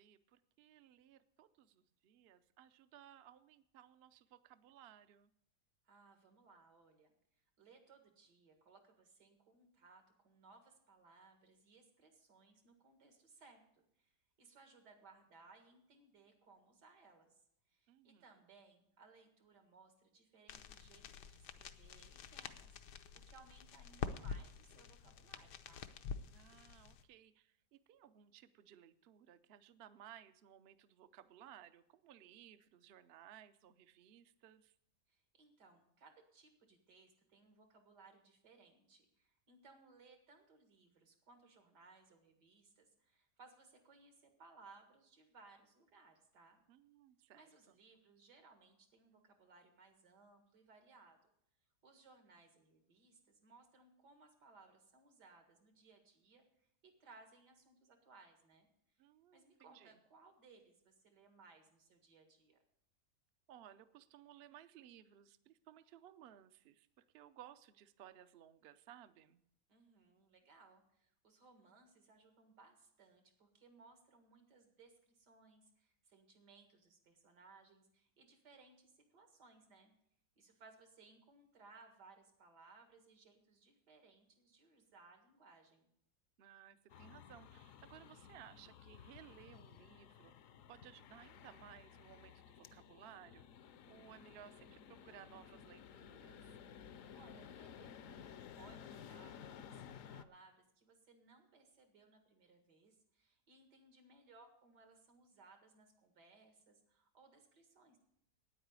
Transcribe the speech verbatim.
ler, porque ler todos os dias ajuda a aumentar o nosso vocabulário. Ah, vamos lá, olha. Ler todo dia coloca você em contato com novas palavras e expressões no contexto certo. Isso ajuda a guardar e entender como usar elas. E Uhum. também a leitura mostra diferentes jeitos de escrever e temas, o que aumenta ainda mais o seu vocabulário, tá? Ah, ok. E tem algum tipo de leitura que ajuda mais no aumento do vocabulário, como livros, jornais ou revistas? Então, cada tipo de texto tem um vocabulário diferente. Então, ler tanto livros quanto jornais ou revistas faz você conhecer palavras de vários lugares, tá? Hum, Mas os certo. livros geralmente têm um vocabulário mais amplo e variado. Os jornais e revistas mostram como as palavras são usadas no dia a dia e trazem assuntos atuais, né? Hum, Mas me conta, entendi. qual deles você lê mais no seu dia a dia? Olha, eu costumo ler mais livros, principalmente romances, porque eu gosto de histórias longas, sabe? Uhum, legal. Os romances ajudam bastante porque mostram muitas descrições, sentimentos dos personagens e diferentes situações, né? Isso faz você encontrar várias palavras e jeitos diferentes de usar a linguagem. Ah, você tem razão. Agora, você acha que reler um livro pode ajudar ainda mais no aumento do vocabulário? Ou é melhor sempre procurar novas leituras? Olha, reler um livro pode ajudar a perceber palavras que você não percebeu na primeira vez e entende melhor como elas são usadas nas conversas ou descrições.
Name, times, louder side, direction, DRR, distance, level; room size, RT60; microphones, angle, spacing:
voice 1, 0.0-5.3 17.9-18.3 26.3-34.7 46.7-47.5 59.0-60.0 63.5-69.4 86.4-96.6, right 10 dB, 65° right, 11 dB, 0.6 m, -60 dB
voice 2, 5.9-7.1 7.6-25.9 35.1-46.6 47.3-51.3 51.8-59.0 59.3-62.6 69.7-79.9 80.4-85.9 97.1-108.0, right 3 dB, 85° right, 5 dB, 2.5 m, -64 dB
sound 1, 20.5-27.0, left 6 dB, 85° left, 1.3 m, -48 dB
sound 2, 86.9-100.2, left 8 dB, 65° left, 0.9 m, -56 dB
9.4 x 8.9 x 8.2 m, 0.74 s
omnidirectional pair, 1.7 m